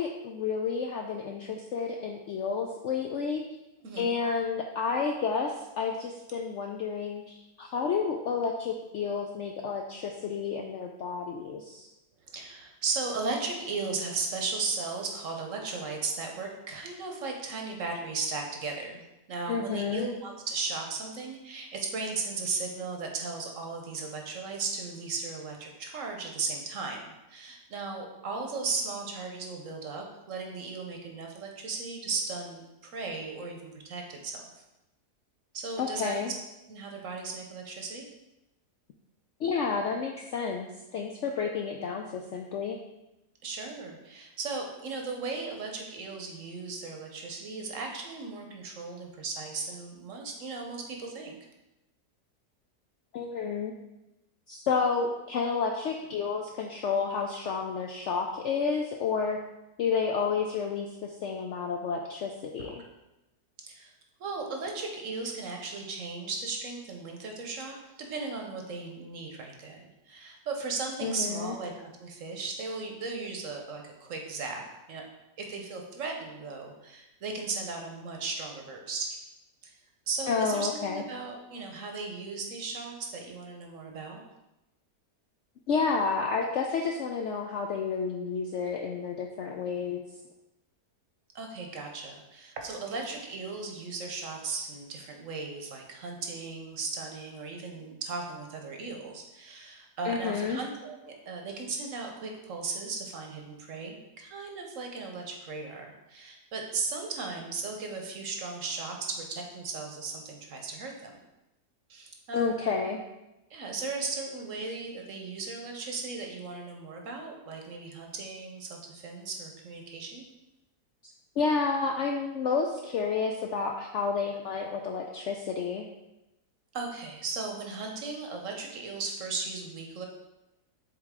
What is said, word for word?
really have been interested in eels lately, Mhm. and I guess I've just been wondering, how do electric eels make electricity in their bodies? So, electric eels have special cells called electrolytes that work kind of like tiny batteries stacked together. Now, when the eel Mm-hmm. wants to shock something, its brain sends a signal that tells all of these electrolytes to release their electric charge at the same time. Now, all those small charges will build up, letting the eel make enough electricity to stun prey or even protect itself. So, does that Okay. explain how their bodies make electricity? Yeah, that makes sense. Thanks for breaking it down so simply. Sure. So, you know, the way electric eels use their electricity is actually more controlled and precise than most, you know, most people think. Mm-hmm. So, can electric eels control how strong their shock is, or do they always release the same amount of electricity? Well, electric eels can actually change the strength and length of their shock depending on what they need right then. But for something Mm-hmm. small like hunting fish, they will u- they'll use a like a quick zap. You know, if they feel threatened though, they can send out a much stronger burst. So, is there Oh, something okay. about, you know, how they use these shocks that you want to know more about? Yeah, I guess I just want to know how they really use it in the different ways. Okay, gotcha. So electric eels use their shocks in different ways, like hunting, stunning, or even talking with other eels. Uh, now, for Mm-hmm. hunting, uh, they can send out quick pulses to find hidden prey, kind of like an electric radar. But sometimes they'll give a few strong shocks to protect themselves if something tries to hurt them. Now, Okay. yeah, is there a certain way that they use their electricity that you want to know more about, like maybe hunting, self-defense, or communication? Yeah, I'm most curious about how they hunt with electricity. Okay, so when hunting, electric eels first use weak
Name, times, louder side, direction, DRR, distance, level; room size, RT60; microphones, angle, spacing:
voice 1, 0.0-3.4 4.0-11.9 19.5-20.1 35.8-36.3 39.4-40.7 40.9-42.8 53.1-53.7 54.5-59.4 59.8-62.8 71.0-71.6 80.3-81.0 85.7-90.0 100.0-100.6 112.3-113.0 121.4-125.9, left 5 dB, 75° left, 2 dB, 0.7 m, -30 dB
voice 2, 12.3-34.4 35.5-36.2 36.7-38.0 43.4-51.4 63.6-63.9 64.2-69.8 70.1-74.6 74.9-75.0 75.4-79.1 79.6-79.8 80.1-84.2 91.3-111.1 111.9-112.5 113.5-120.2 126.7-130.1, right 4 dB, 60° right, 2 dB, 1.1 m, -36 dB
7.1 x 3.8 x 3.6 m, 0.96 s
omnidirectional pair, 1.7 m